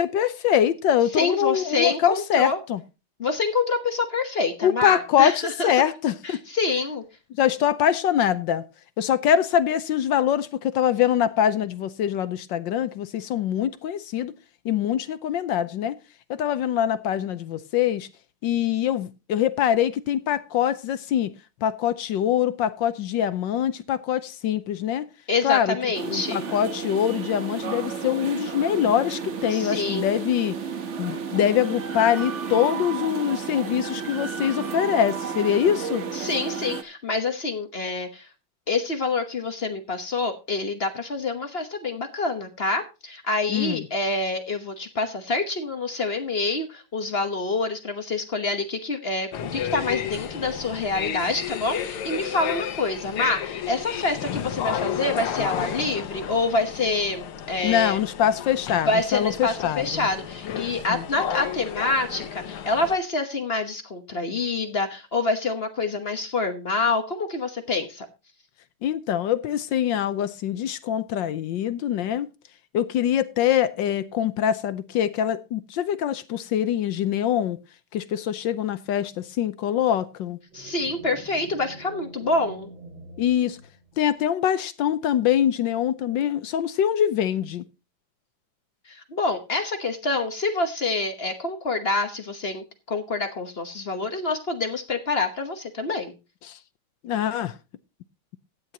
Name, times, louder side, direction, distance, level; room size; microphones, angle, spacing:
voice 1, 0.0-2.8 4.6-6.4 7.3-8.6 9.0-14.3 14.6-16.0 16.3-18.1 18.4-21.3 21.6-25.1 25.4-25.8 26.0-30.5 31.0-36.0 43.5-43.9 57.6-60.1 60.6-61.0 68.8-72.3 72.7-77.6 77.9-80.4 83.2-83.6 84.0-87.6 96.4-96.6 97.0-97.5, left 10 dB, 70° left, 1.3 m, -24 dB
voice 2, 1.1-2.6 3.2-5.7 6.2-7.0 25.3-26.5 29.5-30.2 36.1-38.3 38.7-58.0 58.8-68.1 80.5-82.7 88.9-96.1, left 3 dB, 40° left, 1.0 m, -27 dB
sound 1, 25.9-36.8, right 6 dB, 45° right, 1.0 m, -32 dB
sound 2, 49.3-63.0, left 9 dB, 90° left, 1.9 m, -32 dB
sound 3, 80.5-84.2, right 3 dB, 65° right, 2.8 m, -45 dB
15.5 x 9.7 x 2.9 m
omnidirectional pair, 2.4 m